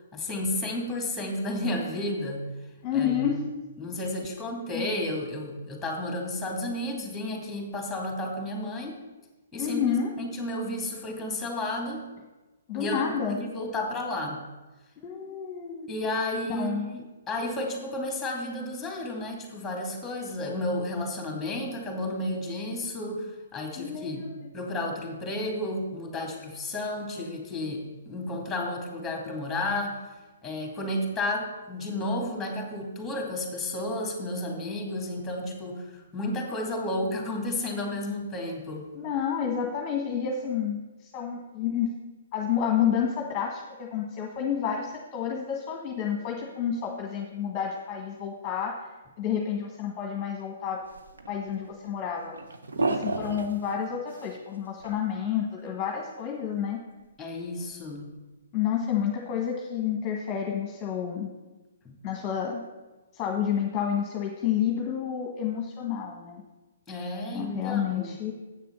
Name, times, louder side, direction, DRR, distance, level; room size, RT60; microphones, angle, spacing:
voice 1, 0.1-2.5 2.9-3.3 3.8-9.0 9.5-12.1 12.7-14.4 15.9-24.3 24.5-30.0 30.4-38.9 57.2-58.1 61.8-62.0 66.9-68.1, left 1 dB, 5° left, 2 dB, 2.4 m, -32 dB
voice 2, 2.8-3.4 4.7-4.9 9.6-10.1 12.7-13.4 15.0-15.9 16.5-16.9 23.8-24.3 38.9-41.9 42.3-48.8 49.2-50.8 51.3-52.3 52.9-56.8 58.5-61.3 62.0-62.6 63.1-66.4 67.3-68.3, left 8 dB, 25° left, 1 dB, 1.2 m, -29 dB
Group of pigs, 50.8-51.8 52.1-53.8 54.1-55.0 55.3-55.4 55.6-55.7 57.1-57.2 57.4-57.5 57.7-57.8, right 2 dB, 80° right, 1.0 m, -32 dB
7.9 x 6.7 x 6.8 m, 1.2 s
hypercardioid pair, 135°, 0 cm